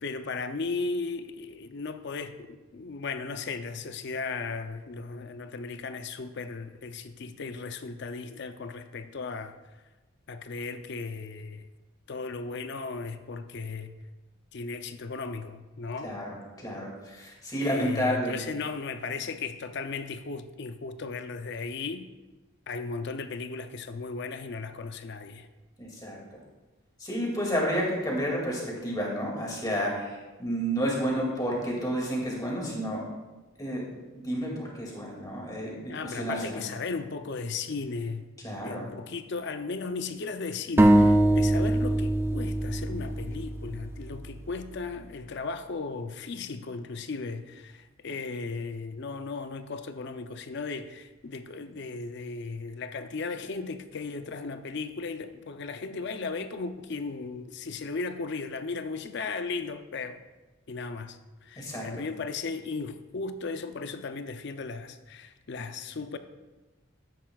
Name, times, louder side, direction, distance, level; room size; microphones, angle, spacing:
voice 1, 0.0-9.6 10.3-11.7 12.1-13.9 14.5-16.2 17.6-22.1 22.7-25.5 35.9-38.3 38.6-60.2 60.7-66.2, left 4 dB, 55° left, 0.5 m, -36 dB
voice 2, 16.0-18.4 25.8-26.4 27.0-33.0 33.6-33.8 34.1-36.6 38.4-38.9 61.6-62.0, equal, 20° left, 2.3 m, -31 dB
sound 1, 40.8-44.4, right 1 dB, 10° right, 0.4 m, -23 dB
13.0 x 9.2 x 2.4 m
head